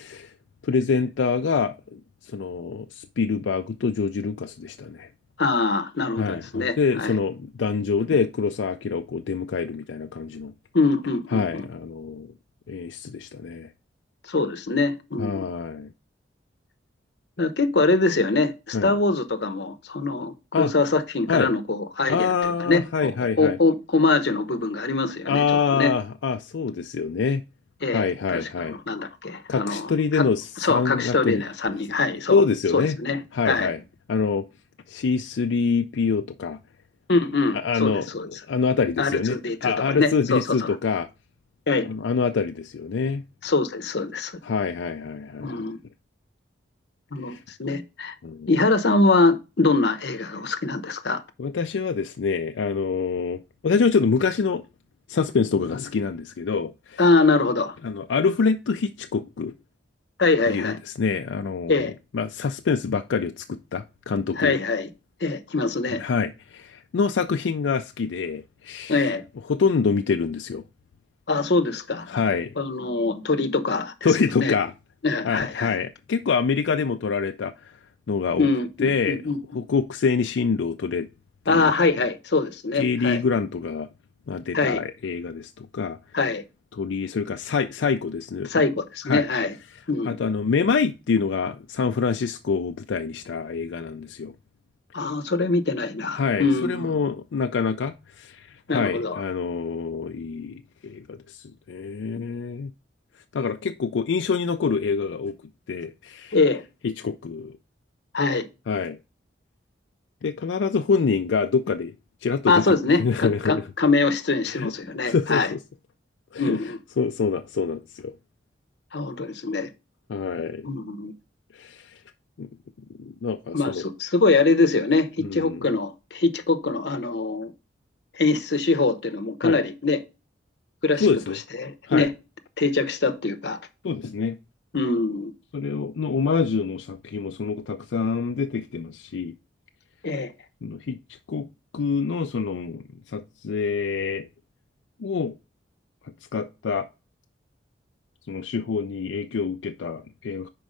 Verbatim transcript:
プレゼンターが、その、スピルバーグとジョージ・ルーカスでしたね。ああ、なるほどですね。で、はい、その壇上で黒澤明をこう出迎えるみたいな感じの、うんうんうんうん、はい、あの演出でしたね。そうですね。うん、はい。だから結構あれですよね。スター・ウォーズとかも、その黒澤作品からのこうアイデアというかね、はいはいはいはい、オ, オマージュの部分がありますよね。ちょっとね。ああ、そうですよね。えー、はいはいはい。なんだっけ。隠し撮りでのそう、隠し撮りでさんにん。はい、そうですよね。そうですね。はいはい。はい、あのシースリーピーオー とか、うんうん、あの、あのあたりですよね。アールツーディーツー とか、ね。アールツーディーツー とか、はい、あのあたりですよね。そうです、そうです。はいはいはいはい。うんそうですね。井原さんはどんな映画がお好きなんですか？私はですね、あの、私はちょっと昔のサスペンスとかが好きなんですけど、ああ、なるほど。あの、アルフレッド・ヒッチコック。はいはいはい。ですね、あの、ええ、まあ、サスペンスばっかりを作った監督。はいはい。ええ、いますね。はい。の作品が好きで、ええ、ほとんど見てるんですよ。ああ、そうですか。はい。あの、鳥とかですね。鳥とか。はいはい。結構アメリカでも撮られたのが多くて、北北西に進路を取れた。ああ、はいはい。そうですね。ケイリー・グラントが出た映画ですとか、はい。鳥、それからサイ、サイコですね。サイコですね。はい。あと、あの、めまいっていうのがサンフランシスコを舞台にした映画なんですよ。ああ、それ見てないな。はい。それもなかなか、はい。あの、いい映画ですね。だから結構こう印象に残る映画が多くって、ええ、ヒッチコック。はい。はい。で、必ず本人がどっかでちらっと出てくる。あ、そうですね。かか仮名を出演してますよね。そうそうそう。はい。うん、そう、そうな、そうなんですよ。あ、本当ですね。はい。うんなんかまあ、す、すごいあれですよね。ヒッチコックの、うん、ヒッチコックの、あの、演出手法っていうのもかなりね、はい、クラシックとしてね、はい、定着したっていうか。そうですね。うん。それをのオマージュの作品もその後たくさん出てきてますし、ええ、ヒッチコックのその撮影を使ったその手法に影響を受けた映画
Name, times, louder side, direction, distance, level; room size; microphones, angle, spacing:
voice 1, 0.6-5.1 6.2-10.5 11.3-12.3 12.7-13.7 15.2-15.9 18.7-18.9 20.5-20.7 21.3-21.5 22.1-23.6 25.3-27.4 27.9-28.8 29.5-31.4 32.3-33.0 33.3-33.8 34.1-34.5 34.9-36.6 37.5-38.1 38.5-41.1 41.9-43.2 44.4-45.6 47.3-47.4 48.2-48.5 51.4-54.6 55.1-57.0 57.8-59.5 60.5-64.6 65.9-69.0 69.5-70.6 72.1-72.5 74.0-74.7 75.2-77.7 78.1-78.5 78.8-79.2 79.5-81.1 81.5-81.7 82.8-83.9 84.3-86.0 86.7-88.5 89.0-89.3 90.1-94.3 96.1-102.7 103.3-105.3 105.7-106.4 106.8-107.5 108.7-109.0 110.2-111.9 112.2-112.6 113.0-113.6 114.5-114.7 115.0-115.6 116.3-116.6 117.0-118.1 120.1-120.7 121.5-122.0 122.4-122.5 123.0-123.9 125.2-125.7 129.4-129.6 131.0-131.4 131.9-132.1 133.8-134.4 135.5-139.3 140.6-141.0 141.3-141.5 141.7-142.8 143.1-144.3 145.0-145.3 146.3-146.9 148.3-150.5, left 5 dB, 85° left, 0.4 m, -25 dB
voice 2, 5.4-7.2 10.7-11.7 14.3-15.5 17.4-22.3 22.6-23.1 23.4-25.9 27.8-30.3 30.6-32.4 32.7-33.7 37.1-38.3 39.0-40.7 41.7-41.9 43.4-44.4 45.4-45.8 47.1-48.1 48.5-51.2 57.0-57.8 60.2-60.8 61.7-61.9 64.3-64.9 65.2-66.0 68.9-69.2 71.3-72.1 72.6-74.6 75.0-75.8 78.4-79.6 81.5-83.2 84.5-84.8 86.1-86.4 88.4-89.5 89.9-90.1 94.9-97.0 98.7-99.2 106.3-106.6 108.1-108.5 112.5-115.5 116.4-116.8 118.9-119.7 120.6-121.2 123.5-127.5 128.1-130.0 130.8-131.1 131.6-132.1 132.6-133.6 134.7-135.3 140.0-140.3, left 3 dB, 65° left, 0.8 m, -23 dB
5.3 x 4.5 x 6.1 m
head